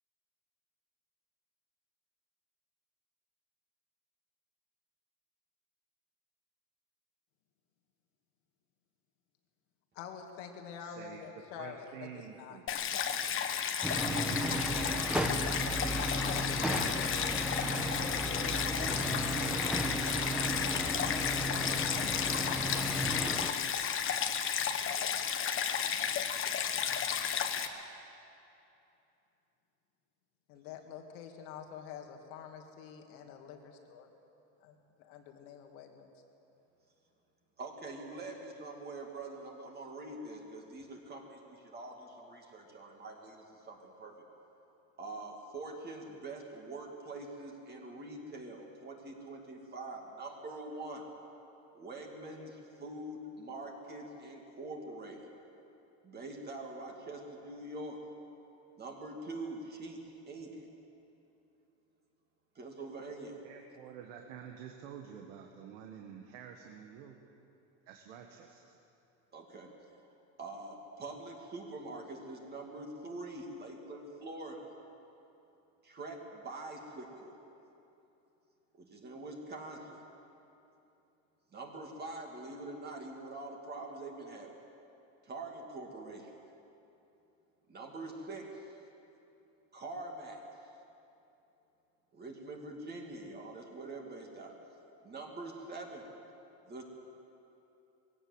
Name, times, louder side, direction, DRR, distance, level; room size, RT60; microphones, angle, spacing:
voice 1, 9.9-13.2 14.6-15.0 16.2-20.1 21.0-22.5 30.5-34.1 34.6-36.1, left 7 dB, 80° left, 4 dB, 2.5 m, -47 dB
voice 2, 10.8-11.2 11.6-12.7 13.3-13.5 63.4-67.2 67.9-68.7, right 8 dB, 75° right, 3 dB, 1.7 m, -49 dB
Stream, 12.7-27.7, left 8 dB, 35° left, 1.2 m, -33 dB
sound 1, 13.8-23.5, right 1 dB, ahead, 1.1 m, -34 dB
voice 3, 37.6-44.1 45.0-51.0 51.7-55.3 56.0-58.0 58.8-60.6 62.5-63.4 69.3-69.7 70.4-74.7 75.8-77.4 78.7-80.0 81.5-84.5 85.2-86.3 87.7-88.8 89.7-90.4 92.1-94.5 95.0-96.1 96.6-96.8, right 2 dB, 25° right, 1 dB, 2.5 m, -44 dB
20.5 x 16.5 x 8.1 m, 2.9 s
cardioid pair, 135°, 36 cm